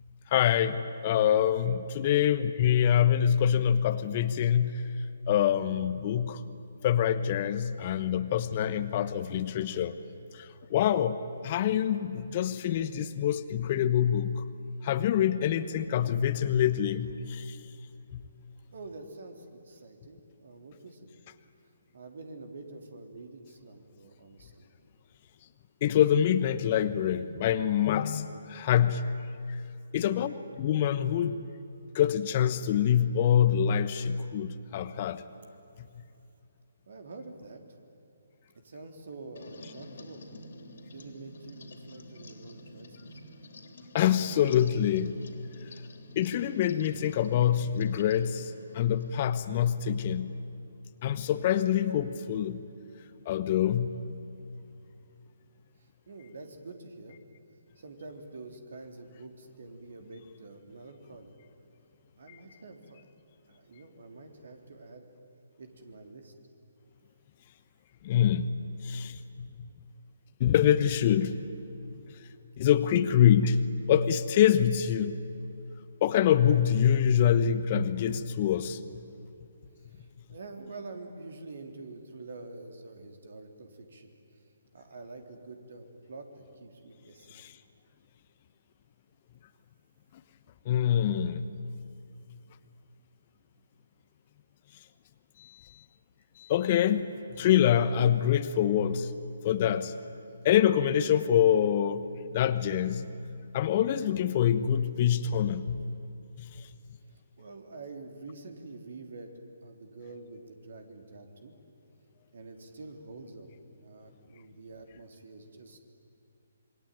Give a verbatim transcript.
Hi, um, today we are having a discussion of captivating um, book, favorite genres, and the personal impact of literature. Wow, I just finished this most incredible book. Have you read anything captivating lately? Oh, that sounds exciting. Uh, what was it? I've been in a bit of a reading slump, uh, honestly. It was The Midnight Library by Matt Haig. It's about a woman who got a chance to live all the life she could have had. I've heard of that. It sounds so uh, thought provoking. Did it make you reflect on your own choices? Absolutely. It really made me think about regrets and the paths not taken. I'm surprisingly hopeful, although Hmm, that's good to hear. Sometimes those kinds of books can be a bit uh, melancholic. I might have, uh, uh, you know, I might have to add it to my list. mm, you definitely should. It's a quick read, but it stays with you. What kind of book do you usually gravitate towards? Yeah, well, I'm usually into thrillers or historical fiction. I, I like a good uh, plot that keeps me guessing. Hmm. Okay, thriller are great for what? For that. Any recommendation for that, Jens? I'm always looking for a good page turner. Well, I recently reread uh, The Girl with the Dragon Tattoo, and it still holds up. Uh, I mean, the atmosphere is just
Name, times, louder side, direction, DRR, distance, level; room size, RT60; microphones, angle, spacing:
voice 1, 0.3-4.8 5.3-6.4 6.8-10.0 10.3-14.4 14.8-17.6 18.1-18.2 25.8-29.0 29.5-29.6 29.9-31.4 31.9-35.2 43.9-45.2 46.2-50.3 51.0-52.6 53.3-54.0 62.3-62.4 68.0-68.5 68.8-69.2 70.4-71.4 72.6-73.6 73.9-75.2 76.0-78.8 87.3-87.5 90.6-91.5 95.4-95.5 96.4-97.1 97.4-99.1 99.4-99.9 100.4-102.0 102.3-103.1 103.5-105.8, left 9 dB, 35° left, 12 dB, 1.1 m, -25 dB
voice 2, 18.7-21.1 21.9-24.7 36.9-37.6 38.6-40.4 40.9-43.1 56.1-57.2 57.8-61.3 62.2-63.1 63.5-65.1 65.6-66.3 79.9-84.1 84.7-87.4 107.4-109.3 109.6-111.5 112.3-113.5 113.8-115.8, right 3 dB, 60° right, 5 dB, 3.6 m, -46 dB
sound 1, 39.3-49.2, left 2 dB, 60° left, 3.2 m, -49 dB
26.5 x 23.5 x 9.2 m, 2.6 s
figure-of-eight pair, 135°, 0 cm